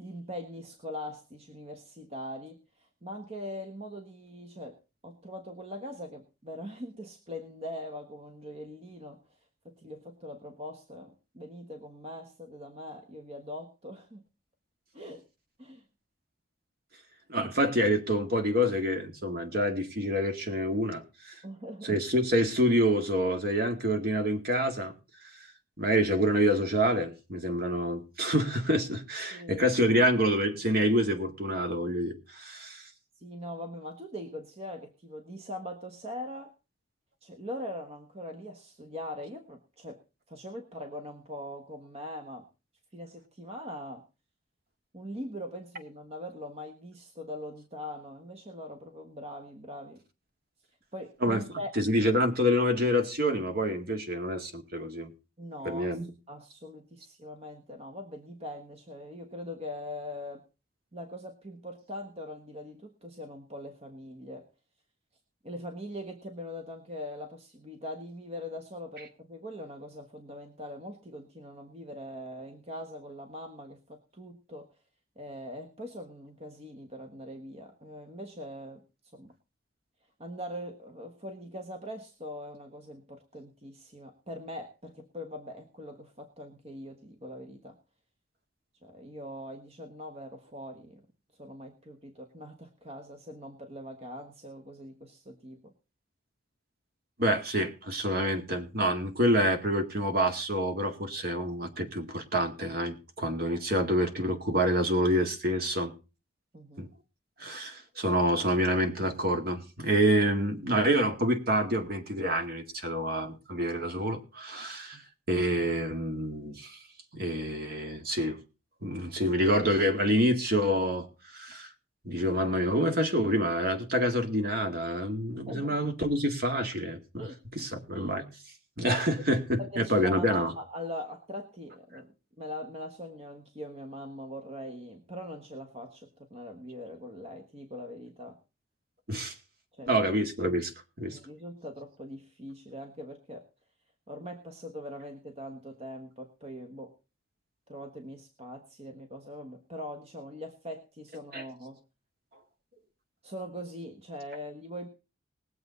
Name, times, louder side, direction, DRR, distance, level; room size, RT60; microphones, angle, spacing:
voice 1, 0.0-4.8 5.0-9.2 9.6-14.2 14.9-15.2 15.6-15.8 21.4-21.9 29.3-30.0 33.2-36.5 37.2-40.0 40.3-42.5 42.9-44.0 44.9-50.0 50.9-51.7 55.4-56.0 56.3-60.4 60.9-64.5 65.4-74.7 75.2-78.8 79.1-79.3 80.2-87.8 88.8-91.0 91.4-95.7 106.5-106.9 114.9-115.0 125.5-125.8 127.2-127.7 129.6-138.4 139.7-140.1 141.1-143.4 144.1-146.9 147.7-151.8 153.2-154.9, left 1 dB, 35° right, 5 dB, 1.3 m, -42 dB
voice 2, 17.3-21.3 21.8-24.9 25.8-32.8 51.2-51.4 51.8-55.1 55.6-56.1 97.2-105.9 106.8-106.9 107.4-115.0 115.3-116.8 117.1-118.4 118.8-121.1 121.3-121.7 122.0-128.2 128.8-130.5 139.1-139.3 139.9-140.7 141.0-141.2 151.3-151.4, equal, 50° right, 5 dB, 2.1 m, -27 dB
20.0 x 7.7 x 4.1 m, 0.31 s
head